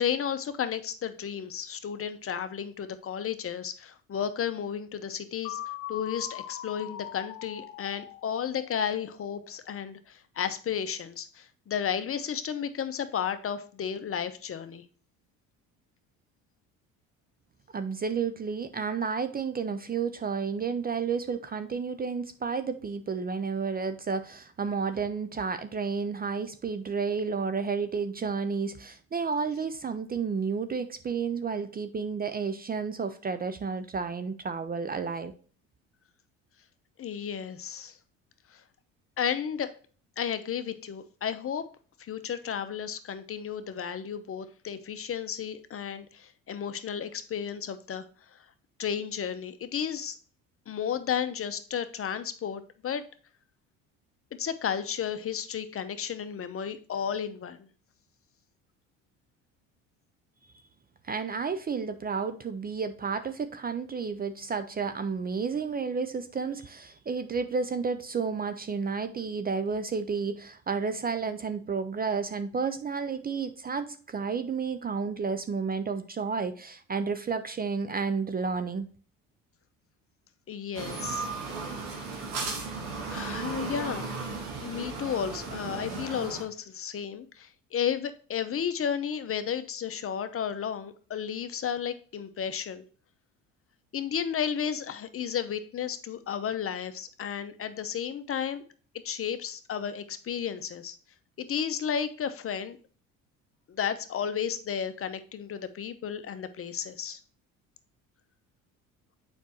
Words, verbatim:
Train also connects the dreams, student traveling to the colleges, worker moving to the cities, tourist exploring the country, and all they carry hopes and aspirations. The railway system becomes a part of their life journey. Absolutely, and I think in a future, Indian railways will continue to inspire the people whenever it's a, a modern tra- train, high speed rail, or a heritage journeys. They always something new to experience while keeping the essence of traditional train travel alive. Yes. And I agree with you. I hope future travelers continue the value both the efficiency and emotional experience of the train journey. It is more than just a transport, but it's a culture, history, connection, and memory all in one. And I feel the proud to be a part of a country with such a amazing railway systems. It represented so much unity, diversity, uh, resilience, and progress and personality. It has guided me countless moments of joy and reflection and learning. Yes. Uh, yeah, me too. Also, uh, I feel also the same. Every, every journey, whether it's a short or long, uh, leaves are like impression. Indian Railways is a witness to our lives and at the same time it shapes our experiences. It is like a friend that's always there connecting to the people and the places.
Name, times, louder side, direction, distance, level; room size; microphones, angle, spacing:
voice 1, 0.0-5.6 5.9-14.8 37.0-37.9 38.5-38.6 39.2-39.7 40.2-41.6 42.0-48.0 48.3-48.4 48.8-50.2 50.7-53.0 54.4-57.7 80.5-81.3 83.1-84.1 84.6-92.9 93.9-98.6 99.0-101.0 101.4-102.8 103.7-107.2, left 8 dB, 35° left, 0.8 m, -33 dB
sound 1, 5.5-9.3, left 13 dB, 80° left, 0.6 m, -41 dB
voice 2, 17.7-35.3 61.0-78.9, right 5 dB, 25° right, 0.5 m, -31 dB
sound 2, 80.7-86.4, right 4 dB, 75° right, 2.0 m, -35 dB
7.2 x 5.2 x 3.0 m
hypercardioid pair, 65°, 38 cm